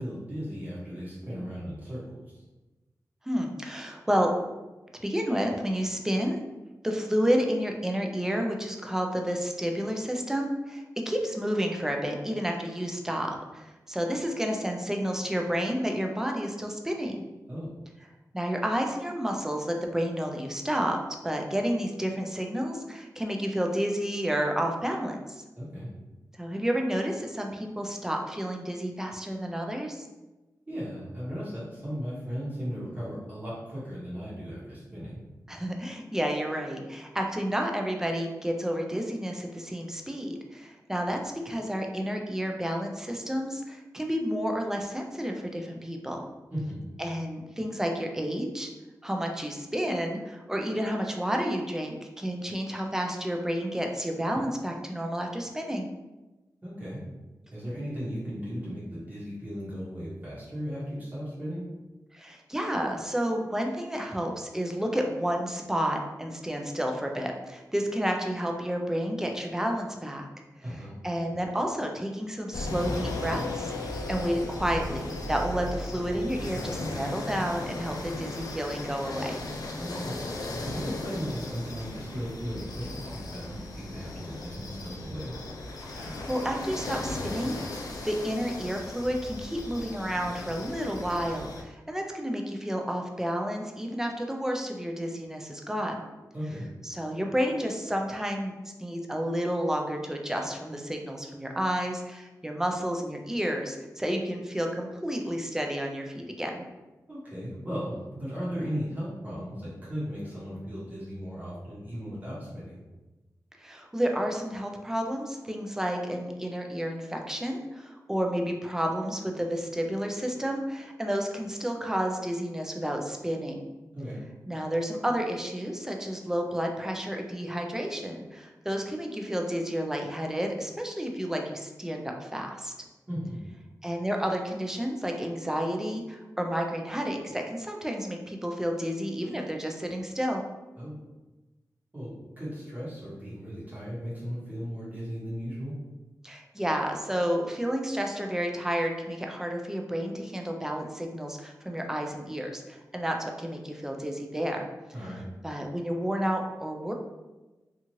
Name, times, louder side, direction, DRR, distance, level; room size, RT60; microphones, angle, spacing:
voice 1, 0.0-2.4 17.5-17.7 25.6-25.9 30.7-35.2 46.5-46.8 56.6-57.0 57.5-61.6 70.6-70.9 79.8-80.1 80.5-85.3 96.3-96.6 107.1-112.8 123.9-124.2 133.1-133.4 140.8-140.9 141.9-145.7 154.9-155.2, equal, 25° right, -9 dB, 1.0 m, -36 dB
voice 2, 3.2-4.3 5.0-6.4 6.8-17.3 18.3-21.0 21.2-25.4 26.3-30.1 35.5-41.2 41.4-46.3 47.0-48.7 49.0-55.9 62.1-70.3 71.0-79.4 85.9-87.6 88.0-96.1 96.8-98.5 98.8-106.6 113.6-123.7 124.5-132.7 133.8-140.4 146.2-154.7 155.0-155.2 155.4-156.9, equal, 5° right, 2 dB, 0.4 m, -30 dB
sound 1, 72.5-91.6, left 2 dB, 75° left, 0.4 m, -36 dB
2.9 x 2.4 x 2.7 m, 1.1 s
wide cardioid pair, 100°, 7 cm